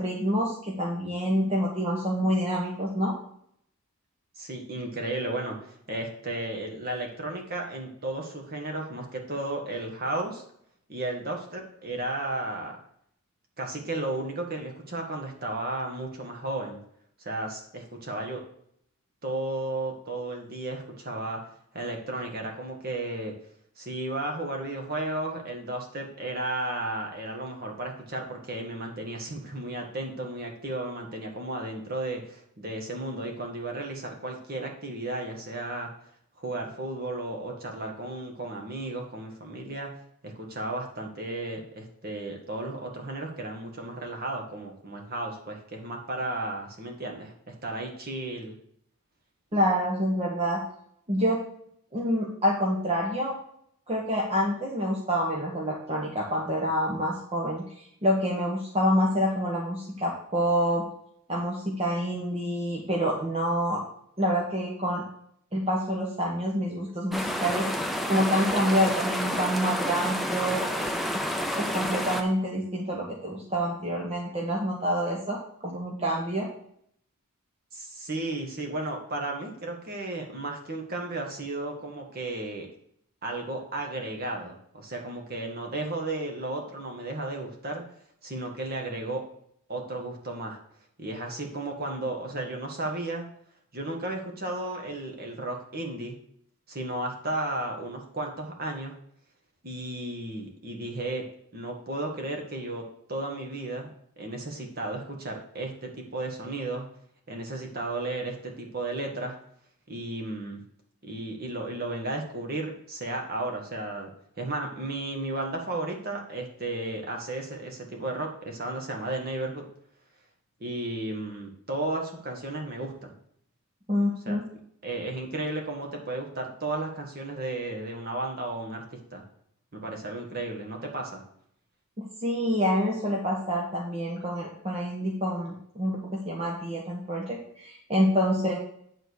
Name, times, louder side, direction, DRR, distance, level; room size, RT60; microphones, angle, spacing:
voice 1, 0.0-3.1 49.5-50.6 51.1-51.4 51.9-53.3 53.9-60.8 61.3-63.8 64.2-65.0 65.5-67.7 68.1-71.2 71.6-76.5 123.9-124.4 132.2-138.5, equal, 25° right, -3 dB, 1.2 m, -27 dB
voice 2, 4.4-10.4 10.9-12.8 13.6-16.8 17.2-18.4 19.2-21.4 21.7-23.3 23.8-35.9 36.4-39.9 40.2-48.6 77.7-82.7 83.2-87.8 88.2-89.2 89.7-90.6 91.0-93.3 93.7-96.2 96.7-99.0 99.6-101.3 101.5-103.9 104.2-106.9 107.3-109.4 109.9-110.6 111.0-114.1 114.4-119.6 120.6-123.1 124.3-124.4 124.8-129.2 129.7-131.2, right 2 dB, 40° right, 1 dB, 1.6 m, -34 dB
sound 1, 67.1-72.2, equal, ahead, 0.5 m, -29 dB
9.4 x 3.9 x 6.4 m, 0.68 s
head